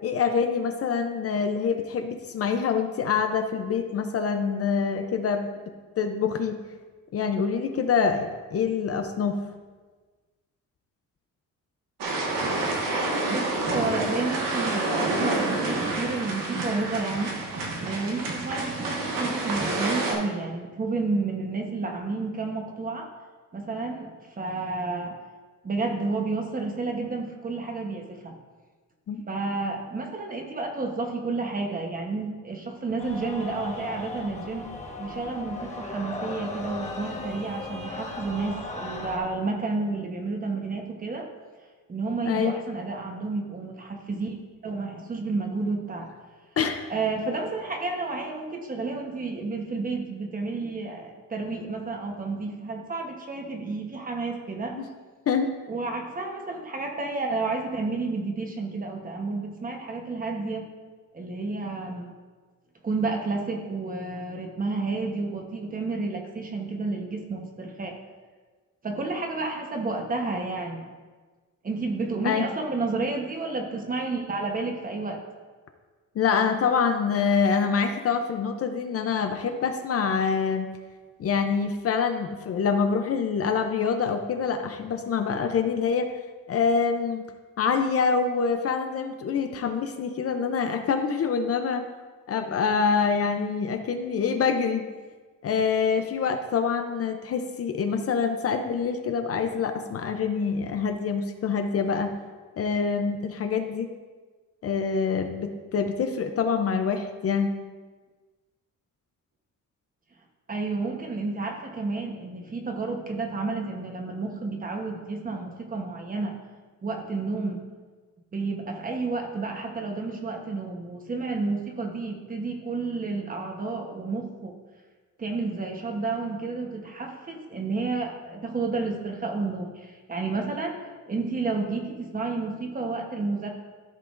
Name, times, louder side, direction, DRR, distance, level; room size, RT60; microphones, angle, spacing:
voice 1, 0.0-5.5 6.0-6.6 7.1-9.4 29.1-29.2 42.3-42.6 46.6-46.9 54.7-54.9 55.3-55.5 72.2-72.5 76.2-80.7 81.2-86.1 86.5-87.2 87.6-91.9 92.3-94.9 95.4-102.1 102.6-103.9 104.6-107.6, left 6 dB, 45° left, 7 dB, 0.6 m, -25 dB
sound 1, 12.0-20.1, right 2 dB, 90° right, 1.6 m, -28 dB
voice 2, 13.3-17.4 17.8-23.1 23.5-25.1 25.6-28.3 29.3-34.7 35.0-41.3 41.9-44.3 44.6-46.1 46.9-54.8 55.7-60.7 61.1-62.1 62.8-68.0 68.8-70.9 71.6-75.2 110.5-116.3 116.8-117.6 118.3-124.5 125.2-133.5, right 3 dB, 25° right, 3 dB, 1.0 m, -31 dB
sound 2, 33.0-39.2, left 2 dB, 20° left, 1.0 m, -36 dB
14.0 x 5.8 x 2.5 m, 1.4 s
cardioid pair, 160°, 32 cm